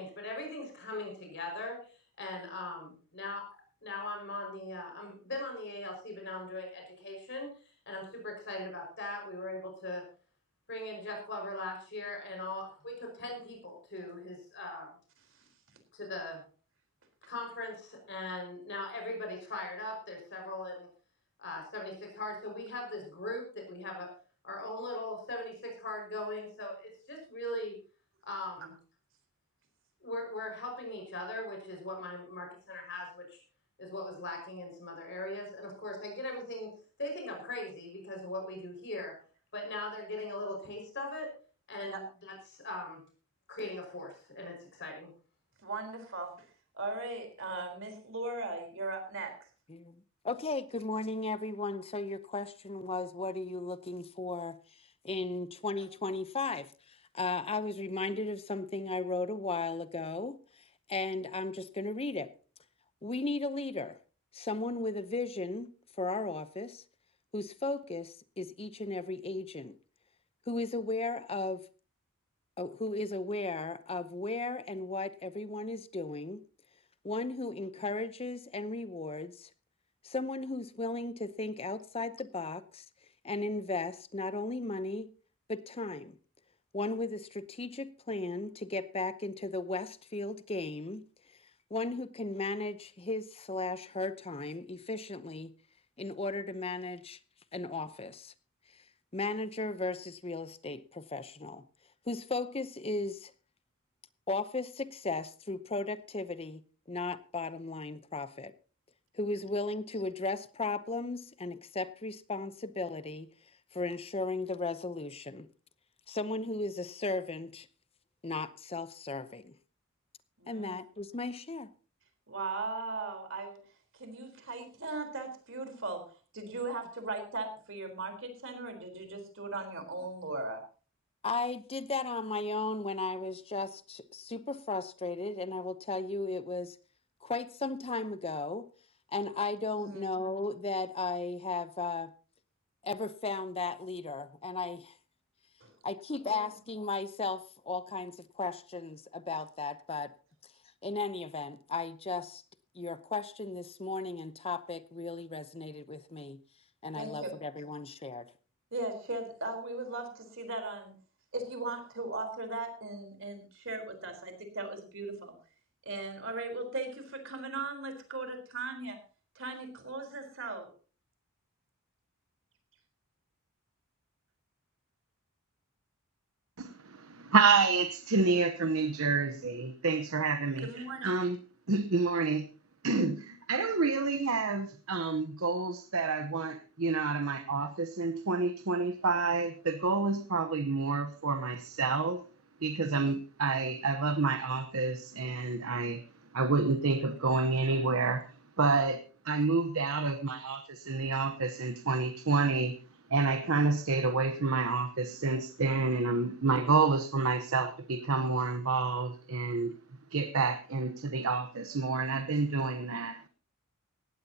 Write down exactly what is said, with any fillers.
but everything's coming together, and um, now now I'm on the uh, I'm been on the A L C, but now I'm doing education, and I'm super excited about that. We were able to bring in Jeff Glover last year, and all we took ten people to his uh, to the conference, and now everybody's fired up. There's several in uh, seventy-six hard, so we have this group that we have a, our own little seventy-six hard going. So it's just really. Um, We're, we're helping each other, which is what my market center has, which is what was lacking in some other areas. And of course, I get everything, they think I'm crazy because of what we do here, but now they're getting a little taste of it, and that's um, creating a force, and it's exciting. Wonderful. All right, uh, Miss Laura, you're up next. Okay, good morning, everyone. So your question was, what are you looking for in twenty twenty-five? Uh, I was reminded of something I wrote a while ago, and I'm just going to read it. We need a leader, someone with a vision for our office, whose focus is each and every agent, who is aware of, uh, who is aware of where and what everyone is doing, one who encourages and rewards, someone who's willing to think outside the box and invest not only money, but time. One with a strategic plan to get back into the Westfield game, one who can manage his slash her time efficiently in order to manage an office. Manager versus real estate professional, whose focus is office success through productivity, not bottom line profit, who is willing to address problems and accept responsibility for ensuring the resolution. Someone who is a servant, not self-serving. And that is my share. Wow. I can you type that? That's beautiful. Did you have to write that for your market center, or did you just do it on your own, Laura? I did that on my own when I was just super frustrated, and I will tell you it was quite some time ago, and I don't mm-hmm. know that I have uh, ever found that leader, and I... I keep asking myself all kinds of questions about that, but in any event, I just, your question this morning and topic really resonated with me, and I Thank love you. What everyone shared. Yeah, share, uh, we would love to see that on, if you want to author that and, and share it with us. I think that was beautiful. And all right, well, thank you for coming on. Let's go to Tanya. Tanya, close us out. Hi, it's Tania from New Jersey. Thanks for having me. Good morning. Um, good morning. I don't really have um, goals that I want, you know, out of my office in twenty twenty-five. The goal is probably more for myself because I'm I, I love my office and I I wouldn't think of going anywhere. But I moved out of my office in the office in twenty twenty. And I kind of stayed away from my office since then. And I'm, my goal is for myself to become more involved and get back into the office more. And I've been doing that.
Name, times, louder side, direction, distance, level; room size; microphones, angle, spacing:
voice 1, 0.0-3.4 3.8-7.5 7.9-10.0 10.7-14.9 15.9-16.4 17.3-20.9 21.4-24.1 24.4-27.7 28.2-28.7 30.0-33.4 33.8-36.7 37.0-39.1 39.5-41.3 41.7-43.0 43.5-45.1, left 2 dB, 55° left, 5.6 m, -40 dB
voice 2, 45.6-46.5 46.7-49.4 120.4-120.8 122.3-123.6 123.9-126.1 126.3-130.6 139.8-140.1 145.6-145.7 146.2-146.4 156.9-157.3 158.7-160.9 161.3-165.3 165.9-169.0 169.4-170.7 180.6-181.1, right 2 dB, 60° right, 4.1 m, -38 dB
voice 3, 49.7-54.6 55.0-56.7 57.1-60.4 60.9-62.3 63.0-64.0 64.3-65.7 66.0-66.8 67.3-69.8 70.5-71.6 72.6-76.4 77.0-79.5 80.0-82.8 83.2-85.1 85.5-86.2 86.7-91.0 91.7-95.5 96.0-97.2 97.5-98.3 99.1-101.6 102.1-103.3 104.3-106.6 106.9-108.5 109.1-113.3 113.7-115.5 116.1-117.7 118.2-119.5 120.5-121.7 131.2-136.8 137.2-138.7 139.1-142.1 142.8-144.9 145.8-150.1 150.8-152.4 152.7-156.4 156.8-158.3, left 3 dB, 25° left, 0.8 m, -36 dB
voice 4, 176.6-180.7 181.0-181.4 181.7-182.5 182.8-192.2 192.6-196.0 196.3-198.2 198.6-202.7 203.1-209.7 210.1-213.3, right 4 dB, 80° right, 1.0 m, -29 dB
18.0 x 15.0 x 2.9 m
head